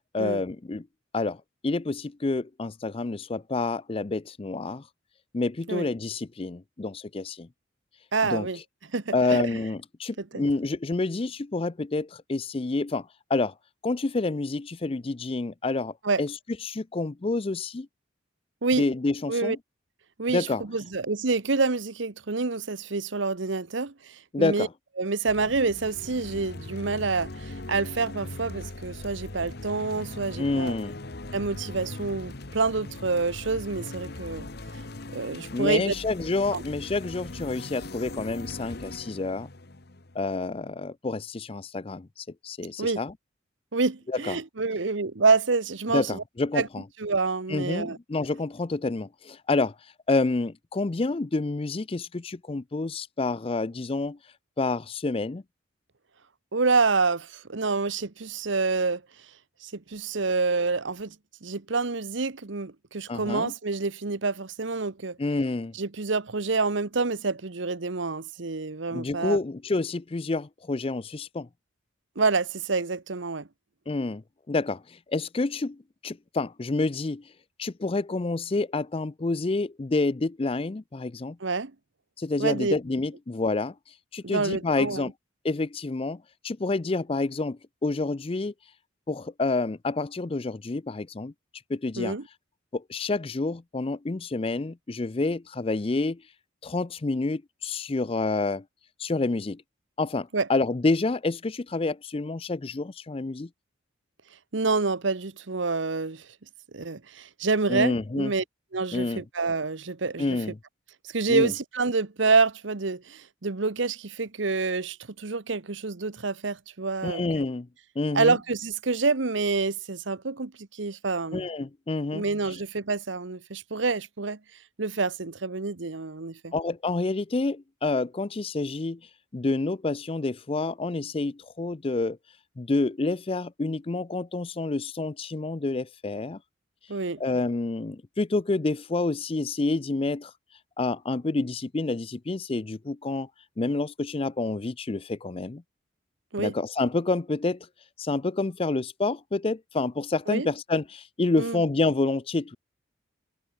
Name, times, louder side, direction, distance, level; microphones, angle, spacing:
voice 1, 0.1-0.9 1.1-4.9 5.3-7.5 8.2-8.5 9.1-13.5 13.8-16.3 16.6-17.9 18.7-19.6 20.3-20.6 24.3-24.7 30.4-31.0 35.5-39.5 40.1-43.1 44.1-44.4 45.9-46.8 47.5-49.7 50.1-54.2 54.6-55.4 63.1-63.5 65.2-65.7 68.9-71.5 73.9-77.2 77.6-81.4 82.2-83.7 84.1-85.1 85.4-88.5 89.1-91.3 91.7-92.2 92.7-96.2 96.6-98.6 99.0-99.6 100.0-103.5 107.7-108.3 108.9-109.2 110.2-110.6 111.3-111.5 117.0-117.7 118.0-118.4 121.3-122.2 126.5-129.0 129.3-132.2 132.6-136.4 137.2-140.3 140.8-143.3 143.6-145.6 146.4-147.7 148.0-152.6, left 3 dB, 30° left, 0.5 m, -28 dB
voice 2, 8.1-8.6 8.9-9.4 10.3-10.4 16.0-16.2 18.6-18.8 19.3-19.6 20.2-24.7 25.0-30.7 31.3-34.5 35.1-35.9 36.5-36.6 42.8-43.0 43.7-46.2 46.5-46.7 47.0-48.0 56.5-59.0 59.6-61.1 61.4-65.2 65.8-69.4 72.2-73.5 81.4-81.7 82.4-82.7 84.2-85.1 92.0-92.2 100.3-100.5 104.5-106.3 106.7-108.4 108.7-110.4 111.1-117.2 118.1-121.5 122.1-124.4 124.8-126.5 136.9-137.2 146.3-146.5 150.3-150.5 151.4-151.6, right 4 dB, 70° right, 1.0 m, -27 dB
sound 1, 25.2-40.7, left 2 dB, 55° left, 1.4 m, -40 dB
head